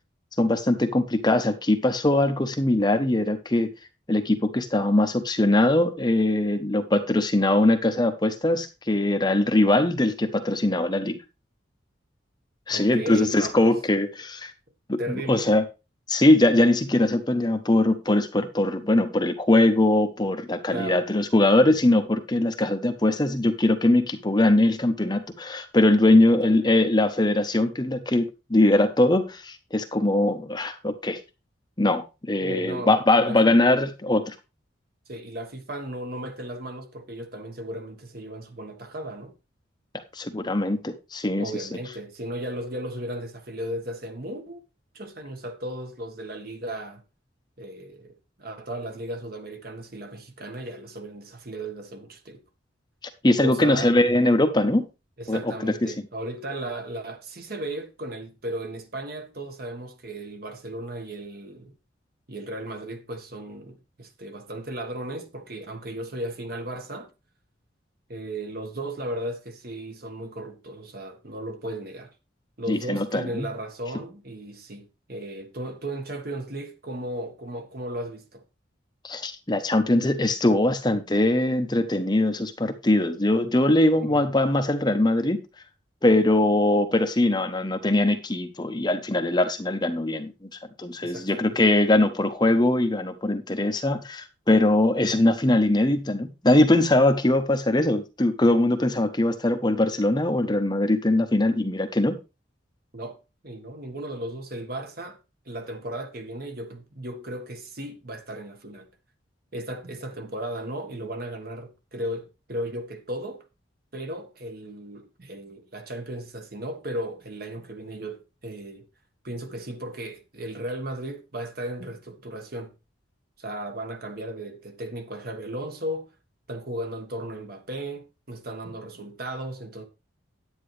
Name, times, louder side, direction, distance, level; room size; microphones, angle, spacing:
voice 1, 0.4-3.7 4.1-11.2 12.7-14.5 14.9-15.0 15.3-15.6 16.1-31.2 31.8-34.3 39.9-41.7 53.2-54.9 55.3-55.9 72.7-73.5 79.0-85.4 86.0-102.2, left 1 dB, 20° left, 0.8 m, -21 dB
voice 2, 12.7-13.7 15.0-15.5 20.7-21.0 26.1-26.7 32.4-33.6 35.1-39.3 41.4-44.6 44.9-47.0 47.6-48.1 48.4-52.4 53.4-53.9 55.2-61.7 62.3-67.1 68.1-72.1 72.6-78.4 83.9-84.2 91.0-91.6 102.9-103.2 103.4-105.2 105.4-108.9 109.5-113.4 113.9-118.8 119.2-122.7 123.4-126.1 126.5-129.8, right 1 dB, 50° right, 1.4 m, -35 dB
9.9 x 9.2 x 3.2 m
head